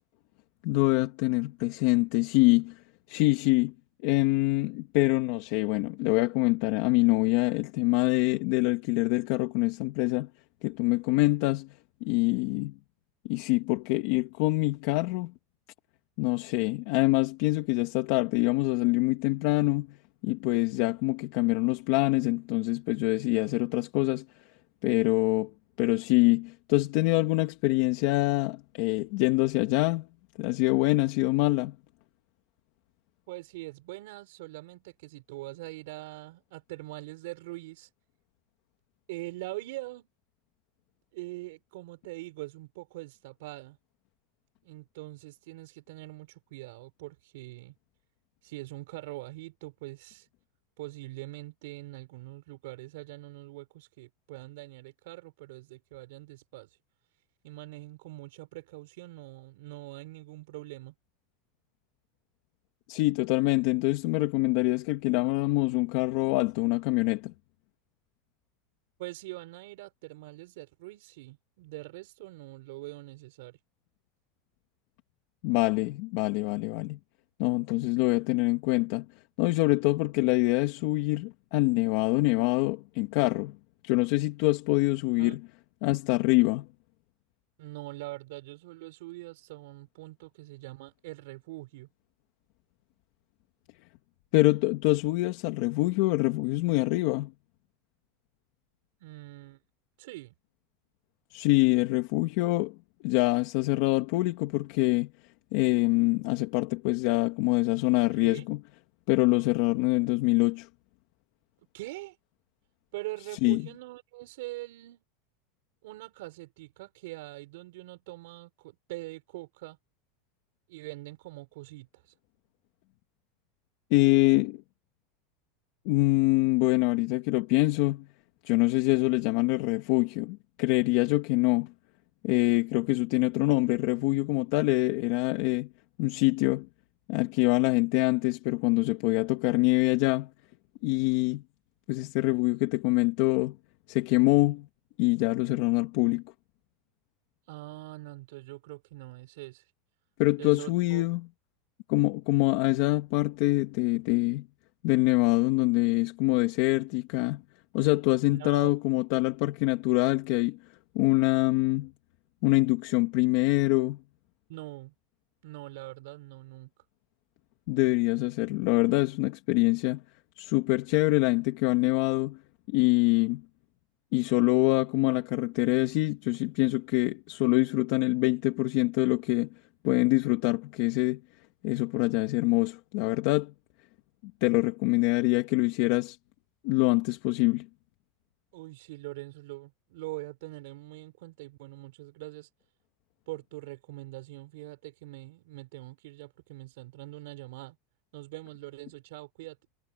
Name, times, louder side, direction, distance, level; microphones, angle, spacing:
voice 1, 0.6-2.7 3.1-3.7 4.0-10.3 10.6-11.7 12.0-12.7 13.2-15.3 16.2-20.0 20.2-24.2 24.8-25.5 25.8-30.1 30.4-31.8 62.9-67.3 75.4-77.0 77.4-79.1 79.4-83.6 83.8-85.4 85.8-86.7 94.3-97.3 101.3-102.7 103.0-105.1 105.5-108.6 109.1-110.7 113.4-113.7 123.9-124.6 125.9-128.1 128.5-131.7 132.2-135.7 136.0-136.7 137.1-140.3 140.8-141.4 141.9-143.6 143.9-144.7 145.0-146.2 150.2-151.3 151.9-154.5 154.8-157.4 157.7-160.6 161.0-161.9 162.4-164.0 167.7-170.0 170.4-172.4 172.7-173.4 174.1-179.5 179.8-181.2 181.6-183.5 184.4-186.2 186.6-187.7, left 21 dB, 55° left, 1.9 m, -25 dB
voice 2, 33.3-37.9 39.1-40.1 41.1-43.8 44.6-47.7 48.4-50.3 50.8-56.7 57.4-60.9 69.0-73.6 85.2-85.4 87.6-91.9 99.0-99.6 100.0-100.3 108.2-108.5 111.7-112.2 112.9-115.0 115.8-119.8 120.7-122.1 147.5-149.6 150.4-151.0 158.3-158.7 164.5-164.9 165.4-166.7 188.5-192.5 193.3-197.8 198.1-199.6, right 20 dB, 65° right, 5.3 m, -43 dB
supercardioid pair, 165°, 0 cm